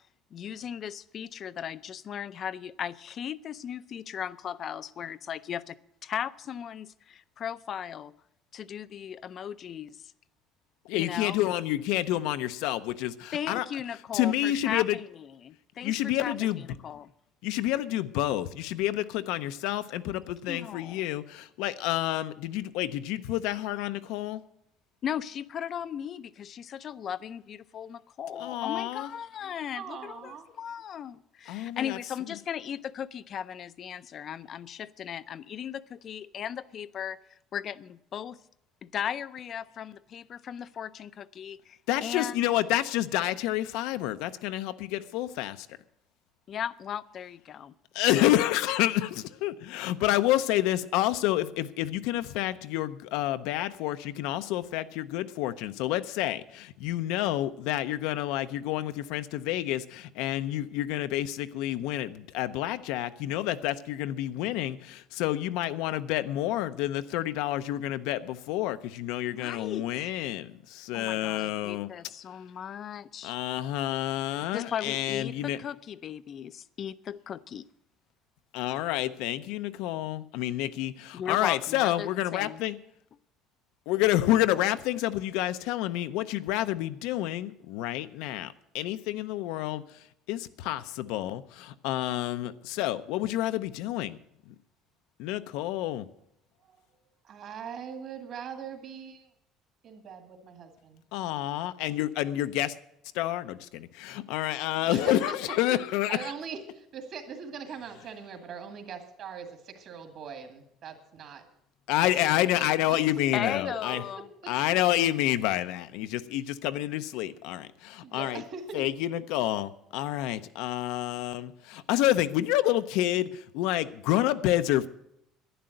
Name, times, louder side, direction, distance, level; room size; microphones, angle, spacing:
voice 1, 0.3-5.8 6.0-8.1 8.5-10.0 10.9-11.4 13.3-15.1 15.4-17.1 20.5-21.0 25.0-37.2 37.5-38.4 38.8-42.4 46.5-47.7 48.2-48.4 69.4-70.1 70.9-73.4 74.5-77.6 81.1-82.6 113.3-114.3, left 9 dB, 35° left, 0.5 m, -37 dB
voice 2, 10.9-13.6 14.1-15.0 15.8-16.6 17.4-24.4 28.4-29.1 31.5-32.0 41.9-45.7 47.9-71.9 73.2-75.6 78.5-82.8 83.9-89.8 90.3-94.2 94.5-94.6 95.2-96.1 101.1-102.7 103.1-106.3 111.9-114.0 114.5-118.4 118.7-124.9, left 14 dB, 85° left, 0.7 m, -29 dB
voice 3, 29.7-30.5 96.7-96.8 97.2-99.3 99.8-101.0 104.8-105.6 106.1-111.5 112.0-113.0 113.4-114.5 118.0-118.8, right 6 dB, 50° right, 1.9 m, -41 dB
11.0 x 10.5 x 7.7 m
cardioid pair, 155°, 0 cm